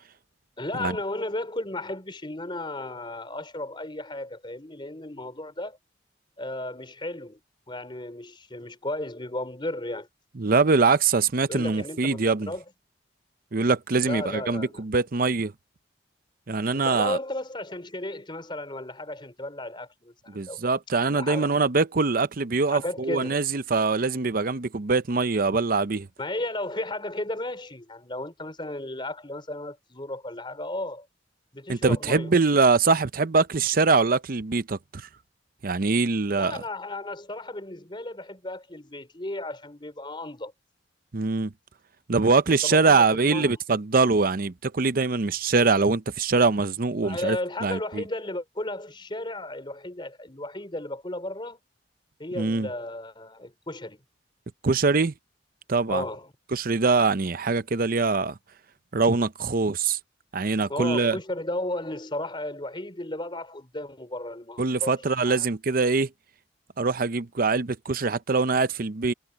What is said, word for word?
لا يعني. انا وانا باكل ما احبش ان انا اشرب اي حاجه، فاهمني، لان الموضوع ده آه، مش حلو، يعني مش مش كويس، بيبقى مضر يعني. لا بالعكس، أنا سمعت بيقول انه لك ان انت ما مفيد يا ابني. تشربش. بيقول لك لازم لا يبقى لا جنبيك لا كوباية مية. يعني ده لو انا انت بس عشان شرقت مثلا ولا حاجه، عشان تبلع الاكل مثلا لو بالظبط، يعني انا دايما وانا حاجات باكل الاكل بيقف حاجات وهو كده. نازل، فلازم بيبقى جنبي كوباية مية ابلع بيها. ما هي لو في حاجه كده ماشي، يعني لو انت مثلا الاكل مثلا واقف في زورك ولا حاجه، اه انت بتشرب بتحب ميه. ال- صح، بتحب اكل الشارع ولا اكل البيت اكتر؟ يعني ايه لا ال انا انا الصراحه بالنسبه لي بحب اكل البيت، ليه؟ عشان بيبقى انضف. مم. ده ابو اكل انت برضه ما الشارع ايه اللي بتضمنش. بتفضله؟ يعني بتاكل ايه دايما من الشارع لو انت في الشارع ومزنوق ومش عارف تطلع الحاجه البيت؟ الوحيده اللي باكلها في الشارع، الوحيده الوحيده اللي باكلها بره، هي ال- امم الكشري. الكشري. طبعا. اه الكشري ده يعني حاجة كده ليها رونق خوص. يعني انا اه كل الكشري ده هو اللي الصراحه الوحيد اللي بضعف قدامه بره، اللي ما كل اقدرش فترة معاه. لازم كده ايه، اروح اجيب علبة كشري حتى لو انا قاعد في البيت.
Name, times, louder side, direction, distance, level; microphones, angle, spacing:
voice 1, 0.6-5.8 6.4-7.4 7.7-10.1 11.5-12.6 14.0-14.8 16.7-20.6 21.1-21.5 22.7-23.4 26.2-31.1 31.5-32.3 36.3-40.5 42.5-43.6 47.0-51.6 52.2-54.0 55.9-56.3 60.7-64.9 65.2-65.5, left 1 dB, 25° left, 4.5 m, -34 dB
voice 2, 10.4-12.5 13.5-15.5 16.5-17.2 20.3-26.1 31.7-35.0 35.6-36.6 41.1-41.5 42.1-48.0 52.4-52.7 54.6-55.1 55.7-56.0 56.5-58.3 58.9-60.0 60.3-61.2 64.6-66.1 66.8-69.1, right 4 dB, 50° right, 0.7 m, -23 dB
head